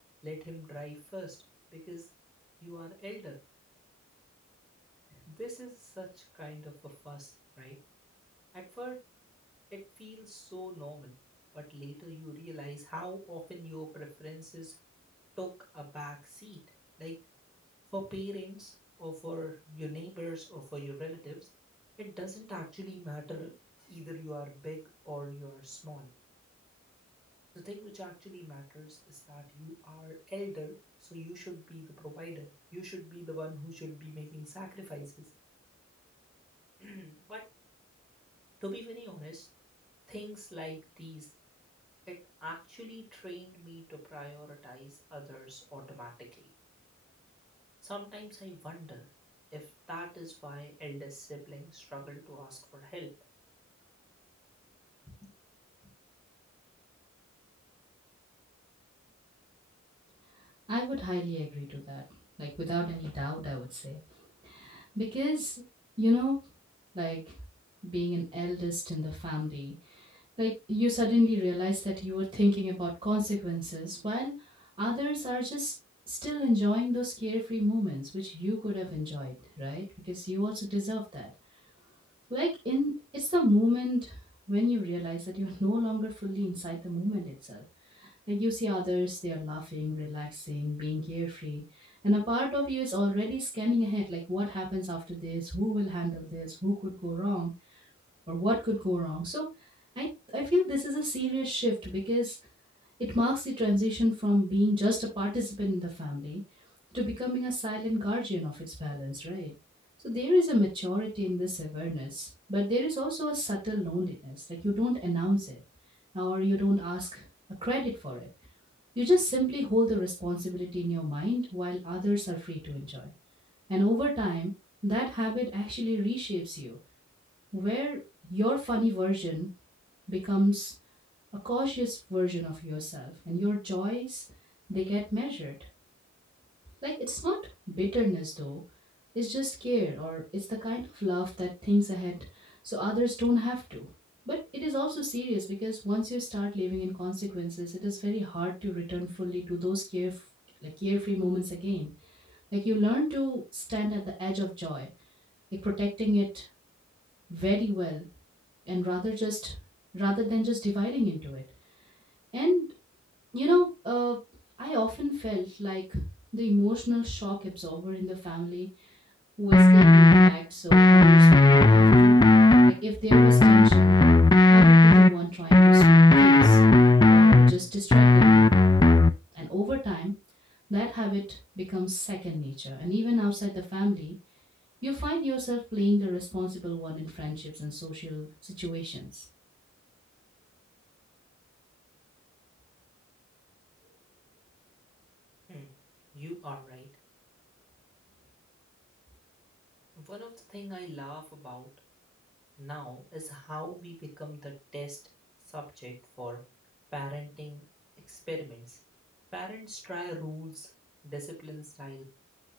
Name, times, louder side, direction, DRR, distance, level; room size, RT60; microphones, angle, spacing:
voice 1, 0.2-1.4 1.7-2.1 2.6-3.4 5.1-7.8 8.5-9.0 9.7-11.1 11.5-14.7 15.4-15.5 15.7-16.6 17.0-17.1 17.9-18.7 19.0-21.5 22.0-23.5 23.8-26.1 27.6-30.8 31.0-35.2 36.8-37.4 38.6-39.5 40.1-41.3 42.1-46.5 47.8-49.1 49.5-53.1 195.5-195.7 196.1-196.9 199.9-201.7 202.6-205.0 205.5-206.4 206.9-207.6 208.1-208.8 209.3-210.7 211.0-212.0, equal, ahead, -4 dB, 4.3 m, -43 dB
voice 2, 60.7-62.0 62.4-64.0 64.4-65.5 66.0-66.4 66.9-67.2 67.8-70.0 70.4-74.3 74.8-75.7 76.1-81.3 82.3-84.2 84.5-87.6 88.0-97.5 98.3-99.4 99.9-100.1 100.3-102.3 103.1-106.4 106.9-109.5 110.0-115.6 116.1-117.2 117.6-118.3 118.9-123.1 123.7-124.5 124.8-126.8 127.5-129.5 130.1-130.7 131.4-134.2 134.7-135.5 136.8-137.3 137.7-138.6 139.1-143.9 144.2-150.1 150.6-151.9 152.5-154.9 155.6-156.4 157.3-158.0 158.7-159.5 159.9-161.4 162.3-162.6 163.3-164.2 164.6-166.0 166.3-168.7 169.4-172.1 172.7-174.0 174.5-176.6 177.1-178.6 179.3-180.1 180.7-181.2 181.5-184.1 184.8-189.2, equal, 25° right, -3 dB, 3.5 m, -30 dB
sound 1, 169.5-170.3 170.7-172.7 173.1-175.1 175.5-177.5 177.9-179.1, left 2 dB, 20° left, 0.4 m, -15 dB
10.5 x 6.3 x 3.1 m, 0.24 s
head